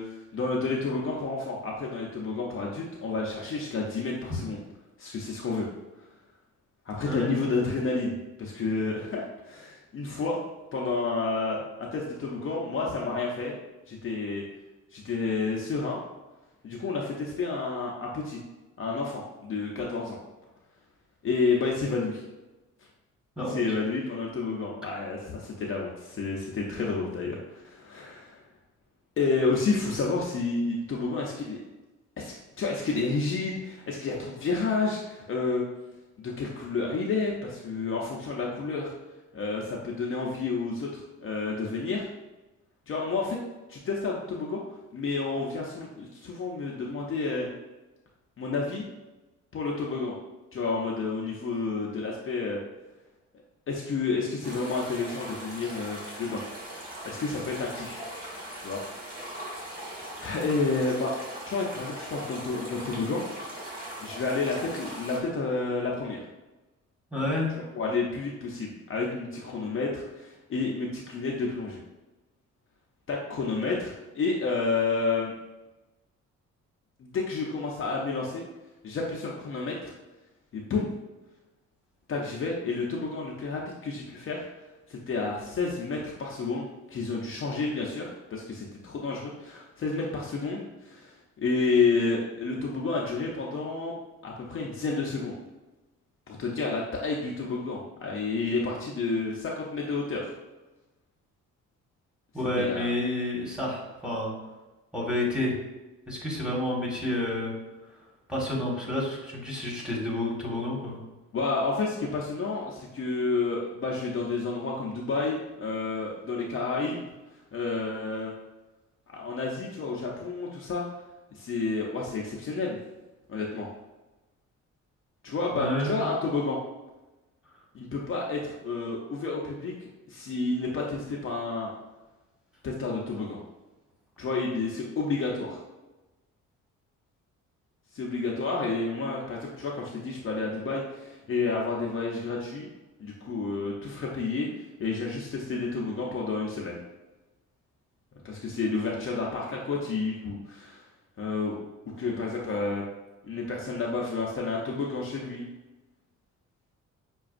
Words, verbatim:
dans, dans les toboggans pour enfants. Après, dans les toboggans pour adultes, on va le chercher jusqu'à dix mètres par seconde. Parce que c'est ce qu'on veut. Après, tu as le niveau d'adrénaline. Parce que, une fois, pendant un, un test de toboggan, moi, ça m'a rien fait. J'étais, j'étais serein. Du coup, on a fait tester un, un petit, un enfant de quatorze ans. Et bah, il s'est évanoui. Il s'est évanoui pendant le toboggan. Ah, ça, c'était la honte. C'était très drôle d'ailleurs. Et aussi, il faut savoir si le toboggan, est-ce qu'il est, est-ce, tu vois, est-ce qu'il est rigide, est-ce qu'il y a trop de virages, euh, de quelle couleur il est, parce qu'en fonction de la couleur, euh, ça peut donner envie aux autres euh, de venir. Tu vois, moi en fait, tu testes un toboggan, mais on vient souvent me demander euh, mon avis pour le toboggan. Tu vois, en mode euh, au niveau de l'aspect, euh, est-ce que est-ce que c'est vraiment intéressant de venir euh, dedans? Est-ce que ça peut être un kiff? Tu vois? Et bah, tu vois, je pense que dans le toboggan, je vais aller la tête la, tête, euh, la première. Ouais. Pour aller le plus vite possible, avec mon petit chronomètre et mes petites lunettes de plongée. Tac, chronomètre, et euh, dès que je commence à m'élancer, j'appuie sur le chronomètre, et boum, tac, j'y vais. Et le toboggan le plus rapide que j'ai pu faire, c'était à seize mètres par seconde, qu'ils ont dû changer bien sûr, parce que c'était trop dangereux. seize mètres par seconde, et le toboggan a duré pendant à peu près une dizaine de secondes. Pour te dire la taille du toboggan, il est parti de cinquante mètres de hauteur. Ouais, mais ça, enfin, en vérité, est-ce que c'est vraiment un métier euh, passionnant? Parce que là, ce que tu me dis, c'est juste des toboggans. Bah, en fait, ce qui est passionnant, c'est que bah, je vais dans des endroits comme Dubaï, euh, dans les Caraïbes, euh, en Asie, tu vois, au Japon, tout ça. C'est ouais, c'est exceptionnel, honnêtement. Tu vois, bah, tu vois, un toboggan, il ne peut pas être euh, ouvert au public s'il n'est pas testé par un testeur de toboggan. Tu vois, c'est obligatoire. C'est obligatoire, et moi, par exemple, tu vois, comme je t'ai dit, je peux aller à Dubaï et avoir des voyages gratuits, du coup, euh, tout frais payé, et j'ai juste testé des toboggans pendant une semaine. Parce que c'est l'ouverture d'un parc aquatique, ou, euh, ou que, par exemple, euh, les personnes là-bas veulent installer un toboggan chez lui.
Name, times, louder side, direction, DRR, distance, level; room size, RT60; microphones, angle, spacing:
voice 1, 0.0-4.6 5.0-5.7 6.9-10.4 10.7-13.5 13.9-14.4 14.9-16.0 16.6-18.4 18.8-20.2 21.2-22.2 23.5-28.4 29.2-31.6 32.2-35.6 36.2-38.9 39.3-42.0 42.9-43.4 43.7-44.6 44.9-47.5 48.4-48.8 49.5-50.1 50.5-52.6 53.7-56.4 57.1-58.0 58.6-58.8 59.1-59.3 60.2-61.1 61.5-63.2 64.0-66.2 67.8-71.8 73.1-75.3 77.0-78.4 78.8-79.9 80.5-80.9 82.1-84.4 84.9-95.3 96.3-100.3 102.6-102.9 111.3-117.1 117.5-118.3 119.1-120.8 121.3-122.8 123.3-123.7 125.2-126.6 127.7-131.7 132.6-133.4 134.2-135.6 137.9-142.7 143.0-144.5 144.8-146.8 148.2-150.8 151.2-151.6 152.0-152.9 153.3-155.5, left 4 dB, 45° left, -2 dB, 0.6 m, -30 dB
sound 1, 54.4-65.2, right 1 dB, 30° right, 1.4 m, -40 dB
voice 2, 67.1-67.5 102.3-104.3 104.9-105.5 106.1-107.5 108.3-111.0 125.5-126.0, left 1 dB, 5° right, -5 dB, 1.4 m, -29 dB
5.7 x 2.3 x 2.5 m, 1.1 s
cardioid pair, 90°, 30 cm